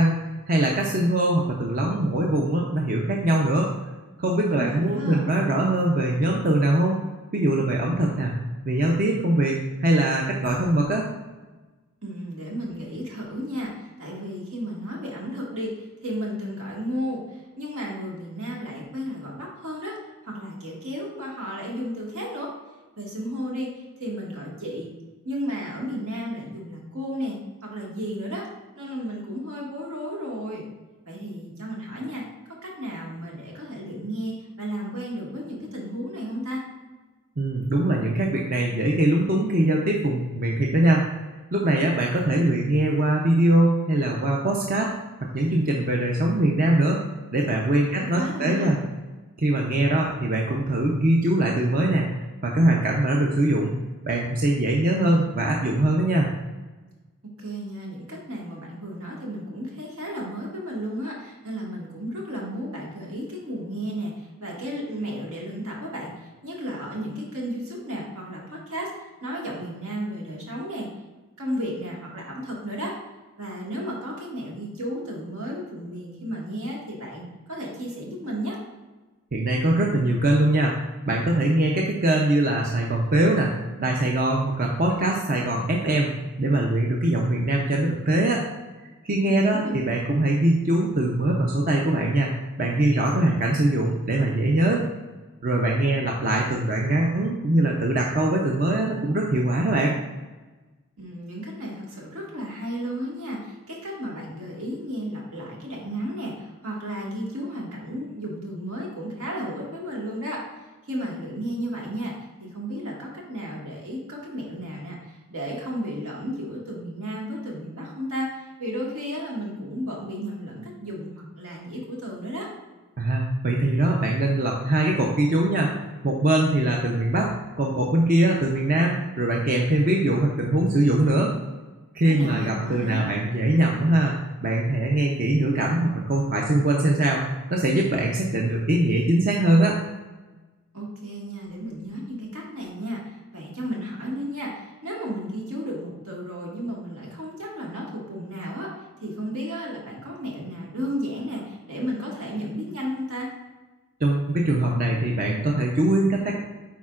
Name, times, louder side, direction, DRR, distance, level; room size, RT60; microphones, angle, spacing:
voice 1, 0.0-3.7 4.2-7.0 7.3-8.3 8.6-11.1 37.4-41.0 41.5-44.9 45.3-47.0 47.3-48.8 49.4-52.1 52.4-53.7 54.1-56.3 79.3-80.7 81.1-83.5 83.8-86.1 86.4-88.4 89.0-92.3 92.6-94.8 95.4-99.9 123.0-125.7 126.0-127.3 127.6-131.3 131.9-134.1 134.4-139.8 154.0-156.4, right 1 dB, 40° right, -1 dB, 0.6 m, -22 dB
voice 2, 4.3-5.2 12.0-22.5 23.0-24.9 25.2-28.5 28.7-30.6 31.1-32.2 32.6-36.6 47.9-48.8 57.4-68.9 69.2-70.9 71.4-72.9 73.4-78.6 89.3-89.8 101.0-122.5 132.1-133.1 140.7-148.7 149.0-153.3, equal, 80° right, -2 dB, 1.8 m, -33 dB
8.6 x 4.6 x 2.5 m, 1.2 s
head